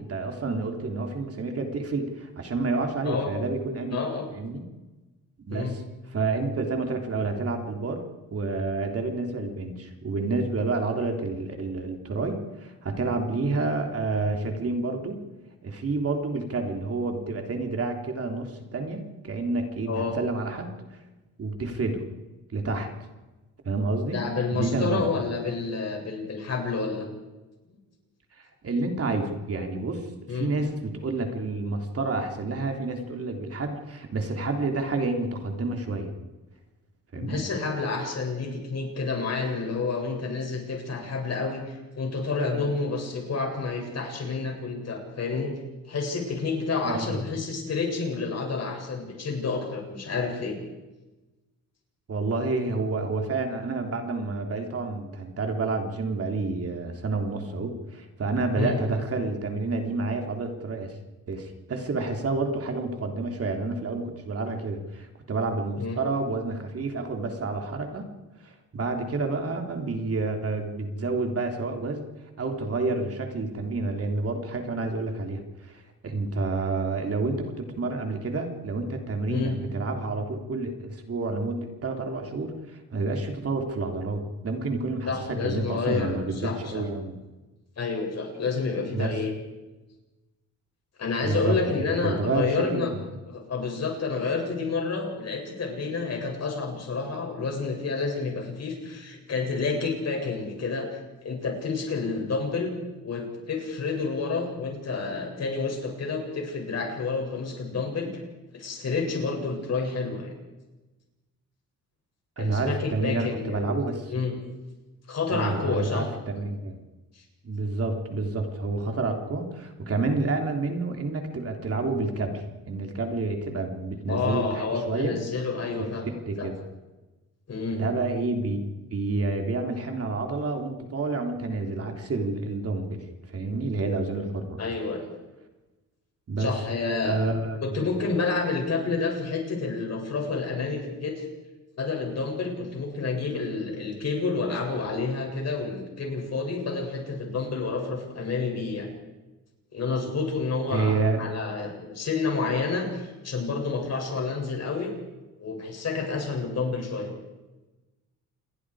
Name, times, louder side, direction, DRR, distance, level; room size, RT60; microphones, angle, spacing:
voice 1, 0.1-4.0 4.3-4.6 5.4-5.8 6.1-8.0 8.3-15.2 15.6-21.0 21.4-22.0 22.5-22.9 23.6-24.2 24.5-25.1 28.4-36.1 37.1-37.4 46.8-47.2 52.1-61.0 61.3-68.1 68.4-72.0 72.4-87.2 88.9-89.2 91.2-92.9 112.4-114.1 115.3-116.8 117.4-125.2 125.8-125.9 126.3-126.6 127.7-128.6 128.9-134.6 136.3-136.6 137.0-137.8 150.7-151.2, right 3 dB, 45° right, 4 dB, 3.4 m, -29 dB
voice 2, 3.9-4.3 5.5-5.8 13.5-13.7 19.9-20.2 24.1-27.1 30.3-30.5 37.1-45.5 45.9-50.6 58.6-58.8 65.8-66.0 79.3-79.6 85.1-86.9 87.8-89.3 91.0-92.9 93.3-108.1 108.5-110.4 112.4-113.7 114.1-114.4 115.1-116.1 117.1-117.2 124.1-126.0 126.4-126.5 127.5-127.8 134.6-135.0 136.4-137.2 137.6-141.3 141.8-148.9 149.7-154.9 155.4-157.1, left 4 dB, 50° left, 1 dB, 7.4 m, -29 dB
28.5 x 21.5 x 5.0 m, 1.1 s
cardioid pair, 120°, 33 cm